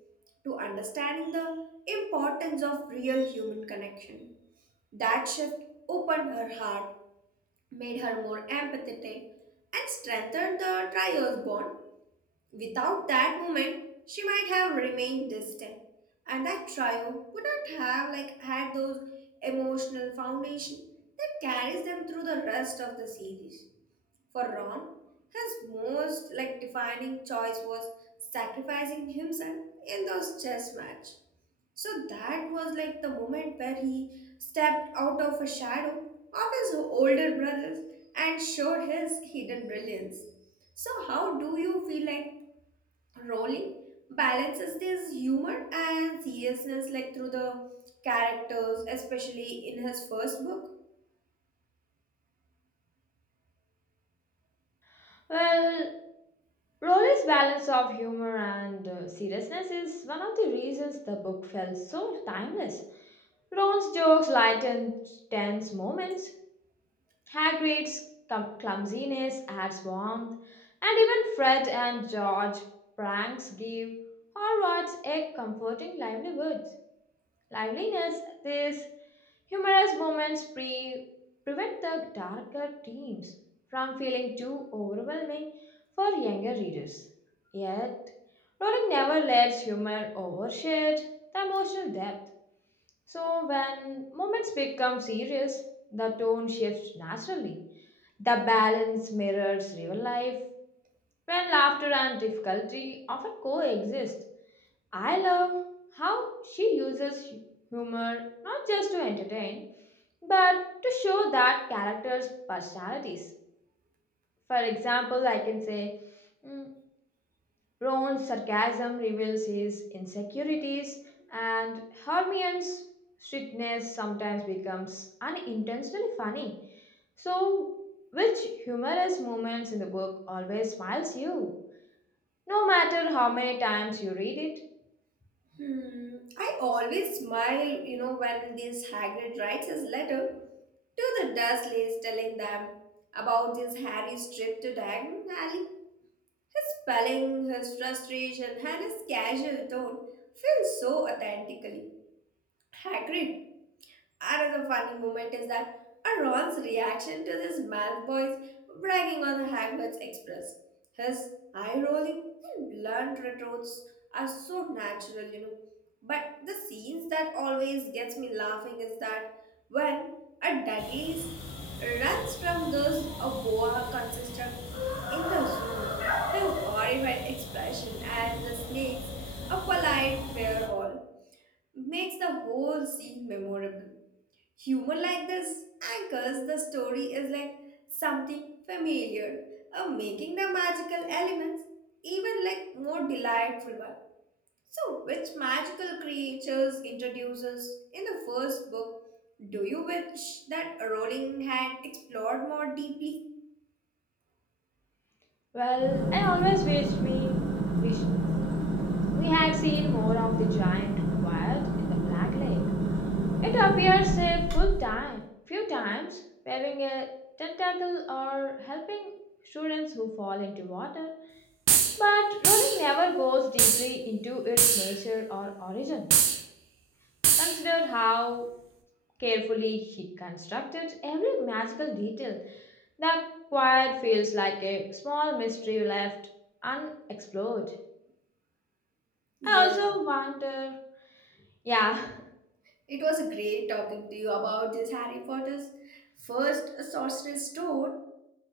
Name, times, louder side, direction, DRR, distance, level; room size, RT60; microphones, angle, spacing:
voice 1, 0.4-1.6 1.9-4.2 4.9-5.6 5.9-6.9 7.7-9.2 9.7-11.7 12.5-13.8 14.1-15.8 16.3-19.0 19.4-20.8 21.2-23.6 24.3-24.8 25.3-27.9 28.3-31.1 31.8-34.1 34.5-36.0 36.3-37.8 38.1-40.1 40.8-42.3 43.2-43.7 44.1-47.6 48.0-50.6 135.6-140.3 141.0-142.7 143.1-145.7 146.5-150.0 150.4-151.8 152.7-153.3 153.9-155.7 156.0-160.4 161.0-161.3 161.5-163.8 164.1-165.5 166.0-169.3 169.7-170.1 170.4-171.2 171.8-174.5 175.1-176.0 176.3-179.0 179.3-181.0 181.7-183.9 184.6-187.5 188.0-189.4 189.7-191.6 192.0-193.9 194.7-198.9 199.4-203.2 239.4-239.8 242.9-247.9, right 4 dB, 45° right, 4 dB, 0.6 m, -32 dB
voice 2, 55.1-55.9 56.8-62.8 63.5-66.3 67.3-68.0 68.3-72.6 73.0-73.9 74.4-76.6 77.5-78.2 78.4-78.8 79.5-81.0 81.5-83.3 83.7-85.5 86.0-87.0 87.5-87.9 88.6-91.0 91.3-92.1 93.1-95.6 95.9-97.5 98.2-100.3 101.3-104.1 104.9-105.6 105.9-107.3 107.7-109.6 110.2-113.2 114.5-115.9 116.4-116.7 117.8-121.0 121.3-122.8 123.2-126.5 127.2-127.6 128.1-131.5 132.5-134.5 205.5-207.4 207.8-208.0 209.1-210.9 211.2-212.6 213.4-215.2 215.5-217.1 217.4-219.1 219.4-221.1 222.0-226.1 227.4-228.4 229.2-232.7 233.0-233.2 233.5-236.1 236.6-236.9 237.3-237.6 239.4-240.7 241.7-242.2, left 1 dB, 10° left, 2 dB, 0.5 m, -29 dB
sound 1, 170.8-180.7, left 2 dB, 80° left, 1.4 m, -36 dB
sound 2, 205.8-215.0, right 1 dB, 65° right, 1.2 m, -28 dB
sound 3, 221.7-222.0 222.4-222.8 223.6-223.9 224.6-224.9 226.1-226.4 227.2-227.6, right 8 dB, 90° right, 0.5 m, -22 dB
4.5 x 2.4 x 2.5 m, 0.78 s
cardioid pair, 90°, 20 cm